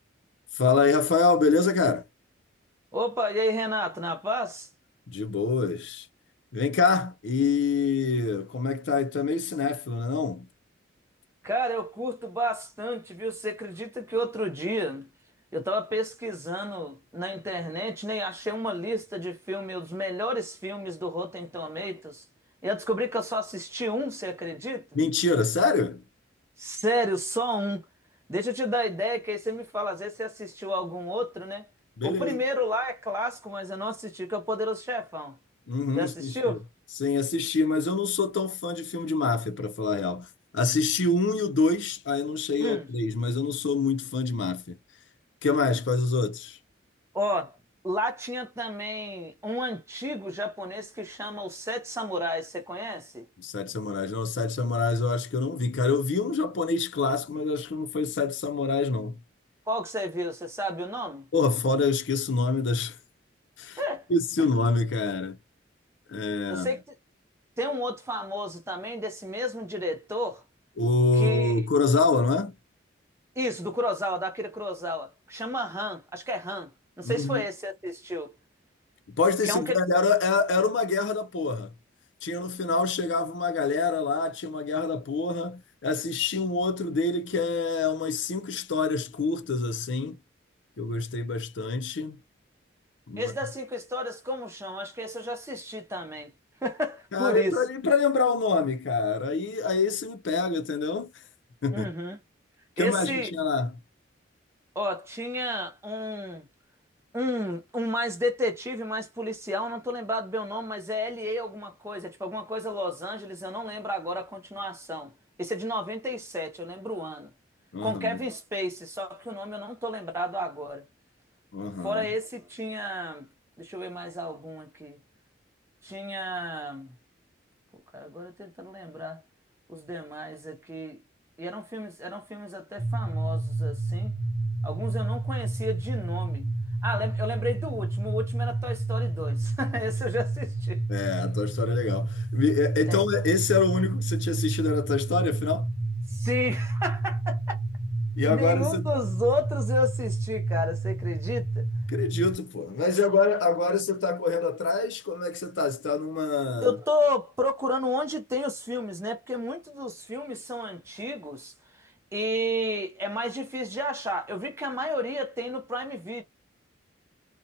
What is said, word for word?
Fala aí, Rafael, beleza, cara? Opa, e aí, Renato, na paz? De boas. Vem cá, e como é que tá? Tu é meio cinéfilo, né, não? Cara, eu curto bastante, viu? Você acredita que outro dia eu tava pesquisando na internet, né, e achei uma lista de filmes, os melhores filmes do Rotten Tomatoes, e eu descobri que eu só assisti um, você acredita? Mentira, sério? Sério, só um. Deixa eu te dar ideia, que aí você me fala, às vezes você assistiu algum outro, né? O Beleza. primeiro lá é clássico, mas eu não assisti, que é o Poderoso Chefão. Uhum, Já assistiu? assisti. Sim, assisti, mas eu não sou tão fã de filme de máfia, pra falar a real. Assisti o um e o dois, aí não cheguei ao Hum. três, mas eu não sou muito fã de máfia. O que mais? Quais os outros? Ó, lá tinha também um antigo japonês que chama Os Sete Samurais, você conhece? Os Sete Samurais. Não, os Sete Samurais eu acho que eu não vi. Cara, eu vi um japonês clássico, mas acho que não foi Sete Samurais, não. Qual que você viu? Você sabe o nome? Porra, fora eu esqueço o nome das. Esqueci o nome, cara. Eu sei É, que tem um outro famoso também, desse mesmo diretor, o que. Kurosawa, não é? Isso, do Kurosawa, da Akira Kurosawa. Chama Han, acho que é Han. Não sei se foi Uhum. esse que você assistiu. Pode ter Que é um sido, que. cara, era, era era uma guerra da porra. Tinha no final, chegava uma galera lá, tinha uma guerra da porra. Assisti um outro dele que é umas cinco histórias curtas, assim, que eu gostei bastante. Esse das cinco histórias, como chama? Acho que esse eu já assisti também. Por Cara, eu tô isso. ali pra lembrar o nome, cara. Aí, aí você me pega, entendeu? O Uhum. que mais que tinha Esse, lá? ó, tinha um. Um, um mais detetive, mais policial, não tô lembrado bem o nome, mas é L A alguma coisa, tipo alguma coisa Los Angeles, eu não lembro agora a continuação. Esse é de noventa e sete, eu lembro o ano. Com Aham, Kevin Spacey, só que o nome eu não tô lembrado agora. Fora aham. esse tinha, deixa eu ver mais algum aqui. Tinha, pô, cara, agora eu tô tentando lembrar os demais aqui. E eram filmes, eram filmes até famosos assim. Alguns eu não conhecia de nome. Ah, lem- eu lembrei do último. O último era Toy Story dois. Esse eu já assisti. É, a tua história é legal. Me- é, Então, esse era o único que você tinha assistido, era a tua história, afinal? Sim, E agora nenhum você. dos outros eu assisti, cara. Você acredita? Acredito, pô. Mas e agora, agora você tá correndo atrás? Como é que você tá? Você tá Eu numa. tô procurando onde tem os filmes, né? Porque muitos dos filmes são antigos e é mais difícil de achar. Eu vi que a maioria tem no Prime Video.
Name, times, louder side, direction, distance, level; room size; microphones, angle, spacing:
voice 1, 0.6-2.0 5.1-6.1 6.5-10.5 24.9-26.0 32.0-32.4 35.7-36.6 37.0-40.3 40.5-44.8 45.4-46.6 53.4-59.2 61.3-63.0 63.6-63.8 64.1-65.4 66.1-66.7 70.8-72.6 77.0-77.4 79.1-81.7 82.2-90.2 90.8-92.2 93.1-93.3 97.1-101.1 101.6-101.9 102.8-103.8 117.7-118.2 121.5-122.1 140.9-145.7 148.2-148.9 151.9-156.7, left 4 dB, 75° left, 0.5 m, -26 dB
voice 2, 2.9-4.7 11.4-15.1 15.5-22.2 22.6-24.9 26.6-27.8 28.3-31.7 32.0-35.4 35.9-36.6 42.6-42.9 47.1-47.6 47.8-53.3 59.7-61.3 63.8-64.1 64.4-64.5 66.5-66.8 67.6-70.4 71.2-71.6 73.4-76.7 77.0-78.3 79.4-79.8 93.2-96.3 96.6-97.5 101.7-102.2 102.8-103.3 104.8-106.5 107.1-115.1 115.4-117.3 117.8-120.9 121.8-123.3 123.6-125.0 125.8-126.9 127.9-129.2 129.7-131.0 131.4-134.1 134.6-136.5 136.8-140.8 142.9-143.0 146.1-147.6 148.3-151.6 156.6-161.5 161.8-166.2, left 1 dB, 15° right, 0.5 m, -31 dB
sound 1, 132.8-152.3, right 2 dB, 55° right, 0.6 m, -30 dB
2.7 x 2.1 x 2.6 m
head